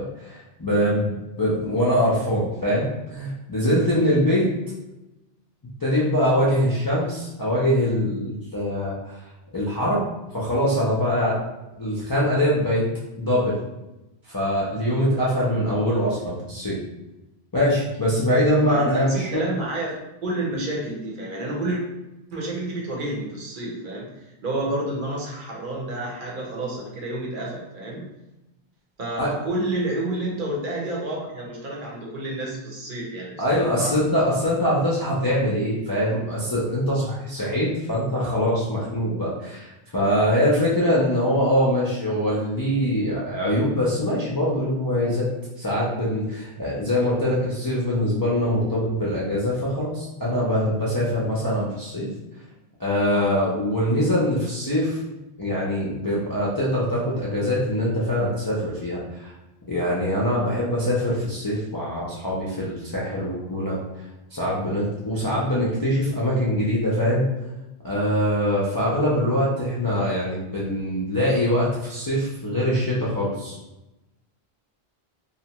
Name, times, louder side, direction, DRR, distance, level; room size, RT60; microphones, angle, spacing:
voice 1, 0.0-4.5 5.8-9.2 9.5-10.0 10.3-11.4 11.8-12.8 13.2-13.6 14.3-16.8 17.5-19.5 29.2-29.3 33.4-45.3 45.6-52.1 52.8-55.0 55.4-59.3 59.7-63.8 64.3-67.3 67.8-73.6, equal, 35° left, -7 dB, 0.3 m, -23 dB
voice 2, 18.7-19.9 20.2-21.8 22.3-28.1 29.0-34.0, right 1 dB, 55° right, -2 dB, 0.8 m, -30 dB
2.7 x 2.2 x 2.8 m, 0.99 s
omnidirectional pair, 1.1 m